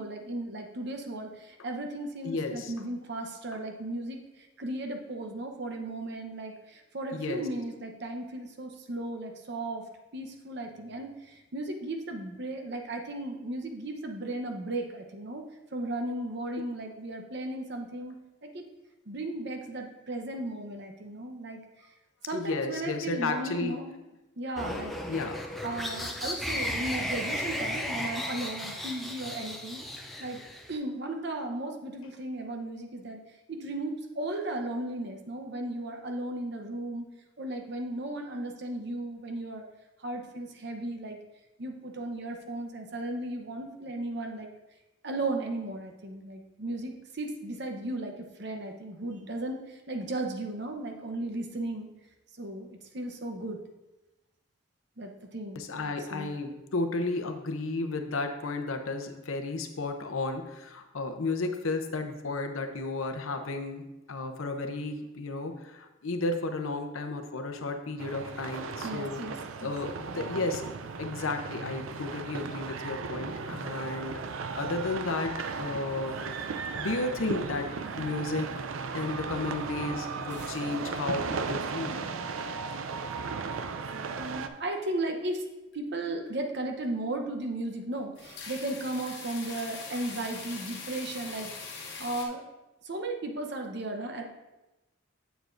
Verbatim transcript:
like in like today's world, everything seems like Yes. moving faster. Like music create a pause, no, for a moment, like for a few Yes. minutes, like time feels so slow, like soft, peaceful, I think. And music gives the brain, like I think music gives the brain a break, I think, no, from running, worrying, like we are planning something. Like it brings back that present moment, I think, no. Like sometimes when Yes. I Yes. feel It low, no, actually, yeah, like yeah. uh, I would say in my graduation time when I'm alone, P G or anything, like one of the most beautiful thing about music is that it removes all the loneliness. No, when you are alone in the room, or like when no one understands you, when your heart feels heavy, like you put on earphones and suddenly you won't feel anyone like alone anymore. I think like music sits beside you like a friend. I think who doesn't like judge you, no, like only listening. So it feels so good. That's the Yes, thing I would I, say. I totally agree with that point. That is very spot on. Uh, music fills that void that you are having uh, for a very, you know, either for a long time or for a short period of time. Yes, So, yes, uh, the, yes. yes, exactly. I totally agree with your point. And other than that, uh, do you think that music in the coming days would change how people feel? Mm, I think like if people get connected more to the music, no, they can come out from their anxiety, depression, like uh, so many people are there, no, and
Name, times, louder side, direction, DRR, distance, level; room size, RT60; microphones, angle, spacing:
voice 1, 0.0-9.8 10.1-15.5 15.7-18.6 19.1-21.6 22.3-24.0 24.4-24.9 25.6-29.8 30.2-30.4 30.7-33.2 33.5-37.1 37.4-39.6 40.0-41.2 41.6-44.5 45.0-48.1 48.4-51.9 52.4-53.6 55.0-56.3 68.8-69.7 84.2-85.4 85.7-92.4 92.8-94.2, right 2 dB, 50° right, 4 dB, 0.8 m, -35 dB
voice 2, 2.2-2.7 7.1-7.4 22.3-23.8 25.1-25.4 55.6-69.2 69.6-70.7 71.0-74.2 74.6-76.2 76.8-77.7 78.0-78.5 78.9-82.1, left 3 dB, 75° left, 6 dB, 0.7 m, -33 dB
sound 1, 24.6-30.7, left 1 dB, ahead, 0.4 m, -35 dB
sound 2, 68.0-84.5, right 5 dB, 70° right, 0.4 m, -36 dB
sound 3, 80.3-81.2 81.5-81.9 82.4-83.0 83.4-83.5 84.3-84.8 85.0-85.2 85.7-85.8 86.3-86.4 86.8-86.9 87.4-87.7 88.0-92.3, left 4 dB, 55° left, 1.1 m, -42 dB
7.9 x 7.0 x 2.5 m, 1.0 s
head